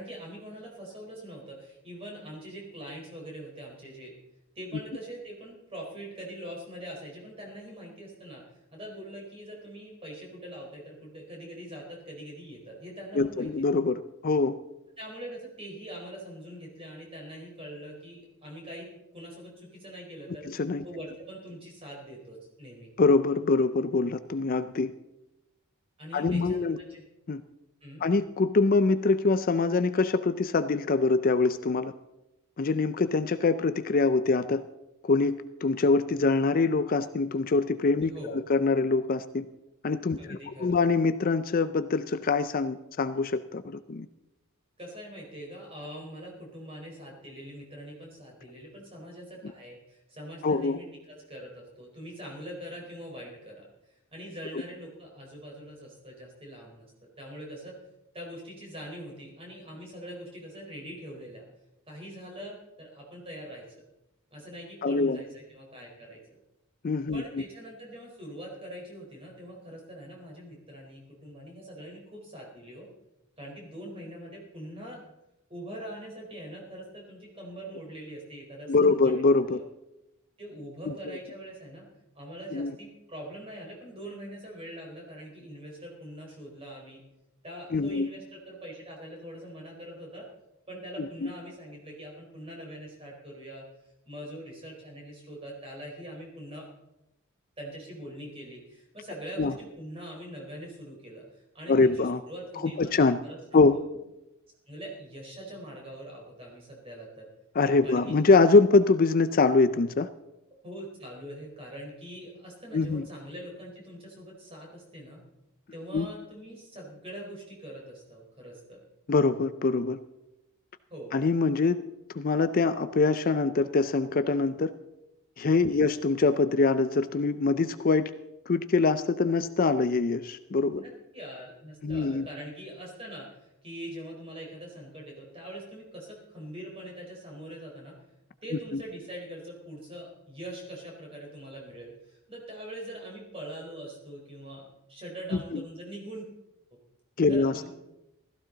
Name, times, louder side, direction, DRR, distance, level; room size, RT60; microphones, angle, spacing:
voice 1, 0.0-4.1 4.5-8.4 8.7-13.5 15.0-20.5 20.8-22.9 26.0-27.0 27.8-28.1 38.0-38.4 40.2-40.7 44.8-53.6 54.1-56.9 57.2-57.8 58.1-61.4 61.9-63.7 64.3-66.4 67.1-72.9 73.4-75.0 75.5-79.1 79.5-79.6 80.4-81.9 82.1-87.0 87.4-90.3 90.7-93.6 94.1-96.7 97.6-102.9 103.2-103.8 104.7-107.3 107.8-108.2 110.6-115.2 115.7-118.8 120.9-121.2 125.7-125.9 130.8-138.0 138.4-146.2 147.3-147.7, right 1 dB, 25° right, -1 dB, 4.4 m, -43 dB
voice 2, 13.1-14.6 20.5-20.8 23.0-24.9 26.1-26.8 27.3-27.4 28.0-31.9 32.6-34.6 35.0-39.5 39.8-44.1 50.4-50.8 64.8-65.2 66.8-67.4 78.7-79.6 80.9-81.2 82.5-82.7 87.7-88.1 91.0-91.3 99.4-99.5 101.7-102.2 102.8-103.2 103.5-103.8 107.6-110.1 112.7-113.1 115.9-116.1 119.1-120.0 121.1-121.8 122.1-124.7 125.4-128.1 128.5-130.8 131.8-132.3 138.7-138.8 145.5-145.6 147.2-147.5, left 3 dB, 40° left, 12 dB, 0.4 m, -24 dB
16.0 x 14.5 x 4.0 m, 0.92 s
head